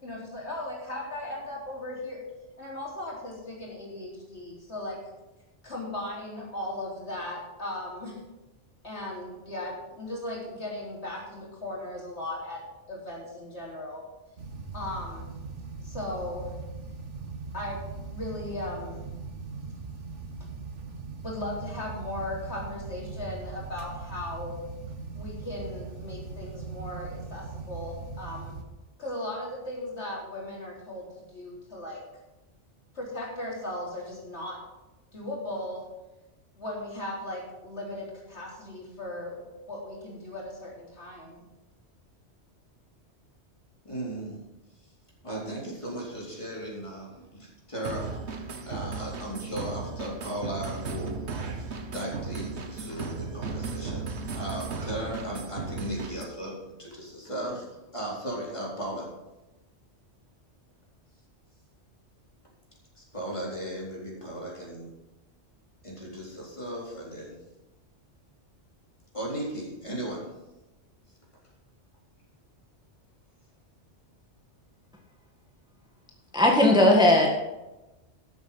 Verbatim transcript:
you know, just like, oh, like how did I end up over here? And I'm also autistic and A D H D, so like combine all of that, um, and yeah, I'm just like getting back into corners a lot at events in general. Um, so I really um, would love to have more conversation about how we can make things more accessible. Because um, a lot of the things that women are told to do to like protect ourselves are just not doable when we have like limited capacity for what we can do at a certain time. Mm. Uh, thank you so much for sharing, um, Tara. Uh, I'm sure after Paula will dive deep into the conversation. Uh, Tara, I'm, I think Nikki as well introduce herself. Uh, sorry, uh, Paula. Is Paula there? Maybe Paula can introduce herself and then, or Nikki, anyone. I can go ahead.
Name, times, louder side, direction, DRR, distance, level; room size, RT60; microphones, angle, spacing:
voice 1, 0.0-2.2 2.6-5.1 5.6-8.2 8.8-12.6 12.9-14.0 14.7-15.3 15.8-16.5 17.5-19.0 21.2-24.6 25.1-28.6 29.0-32.0 32.9-34.6 35.1-35.9 36.6-41.4, left 1 dB, 65° left, -4 dB, 4.0 m, -37 dB
sound 1, 14.4-28.6, right 4 dB, 85° right, 1.7 m, -40 dB
voice 2, 43.8-44.4 44.8-44.9 45.2-51.2 51.6-57.7 57.9-59.1 62.9-64.9 65.8-67.4 69.1-70.4, right 1 dB, 25° left, -4 dB, 4.1 m, -36 dB
sound 2, 47.8-56.3, right 4 dB, 70° right, 1.5 m, -36 dB
voice 3, 76.3-77.3, left 1 dB, 5° right, 0 dB, 1.6 m, -18 dB
13.5 x 8.2 x 5.8 m, 1.0 s
omnidirectional pair, 1.2 m